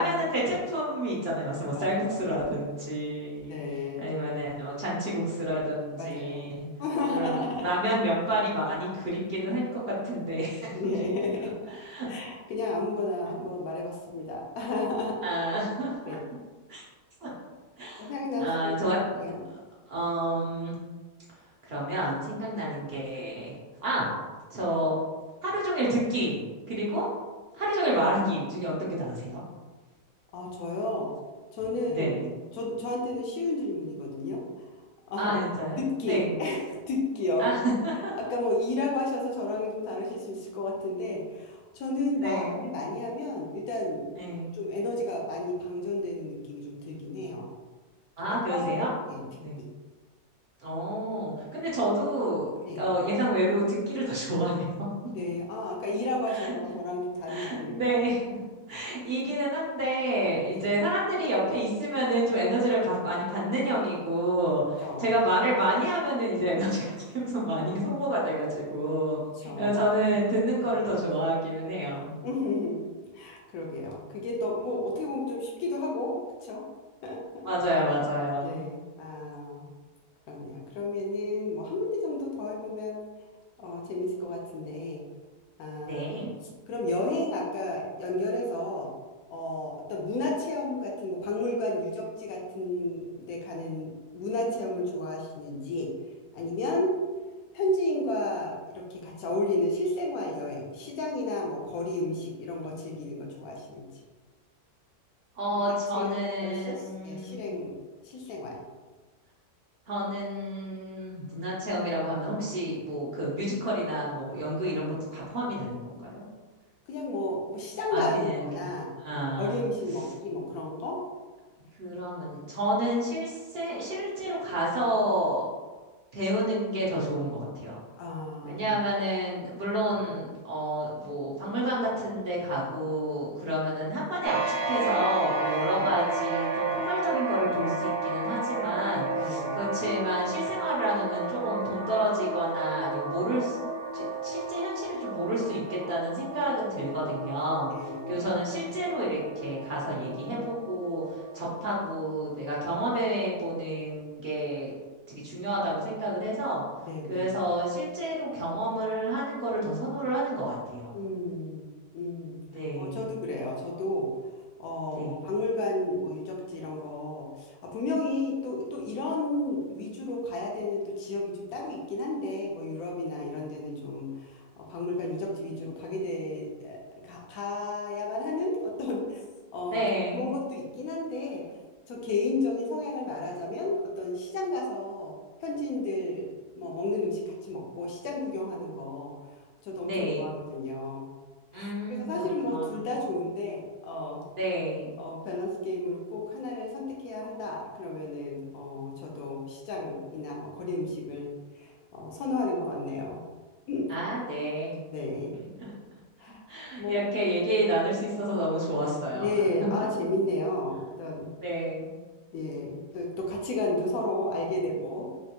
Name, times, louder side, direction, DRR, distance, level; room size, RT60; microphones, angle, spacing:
voice 1, 0.0-3.6 4.0-6.7 7.0-10.9 11.7-12.1 15.2-16.2 16.7-16.8 17.2-17.3 17.8-18.1 18.4-19.2 19.9-20.8 21.6-23.5 23.8-24.1 24.5-24.9 25.4-26.4 26.7-27.1 27.5-29.4 31.9-32.3 35.2-36.3 37.4-38.1 42.2-42.6 44.1-44.5 48.2-48.9 49.2-49.6 50.6-52.5 52.7-54.9 56.3-56.5 57.3-58.4 58.7-72.1 77.4-78.7 85.9-86.3 105.4-107.4 109.9-116.2 117.9-118.7 119.0-119.7 121.8-125.4 126.1-127.8 128.4-143.6 143.9-147.7 148.1-151.0 151.3-154.7 155.1-156.6 157.1-160.9 162.5-163.1 164.9-165.1 179.7-180.2 189.8-190.4 191.5-192.1 192.4-192.7 194.4-195.0 203.9-204.8 205.4-205.7 206.5-209.3 209.8-210.1 211.4-211.9, right 1 dB, 50° right, -5 dB, 0.8 m, -29 dB
voice 2, 1.7-2.2 3.5-4.1 6.0-6.5 6.8-7.7 10.7-11.5 12.1-15.2 16.1-16.2 18.0-18.9 19.2-19.4 30.3-31.1 31.5-32.1 32.5-34.4 35.1-35.3 35.8-37.5 38.2-44.1 44.5-47.5 48.3-48.7 49.1-49.2 52.7-52.8 55.1-57.8 60.5-60.7 64.8-65.1 69.4-69.8 70.6-70.8 72.2-72.8 73.1-76.6 77.0-77.5 78.4-79.7 80.3-83.0 83.6-85.0 85.6-86.1 86.7-88.9 89.3-95.9 96.3-97.0 97.5-103.9 105.9-107.7 108.0-108.6 116.9-121.0 128.0-128.7 135.5-135.9 139.2-139.6 147.7-148.2 156.9-157.3 160.9-161.7 161.9-162.4 162.7-164.1 164.6-167.3 167.6-174.4 174.7-176.8 177.0-179.2 179.5-179.8 180.1-181.4 181.9-185.1 185.4-186.3 186.6-189.1 189.6-191.1 191.5-191.7 192.0-194.2 195.0-201.3 201.6-203.2 203.7-203.9 204.9-205.3 206.2-206.4 206.8-207.0 209.1-211.3 212.3-215.1, left 2 dB, 75° left, -1 dB, 1.0 m, -32 dB
sound 1, 134.2-151.5, right 4 dB, 85° right, 1.1 m, -33 dB
3.3 x 2.5 x 2.8 m, 1.3 s
omnidirectional pair, 1.6 m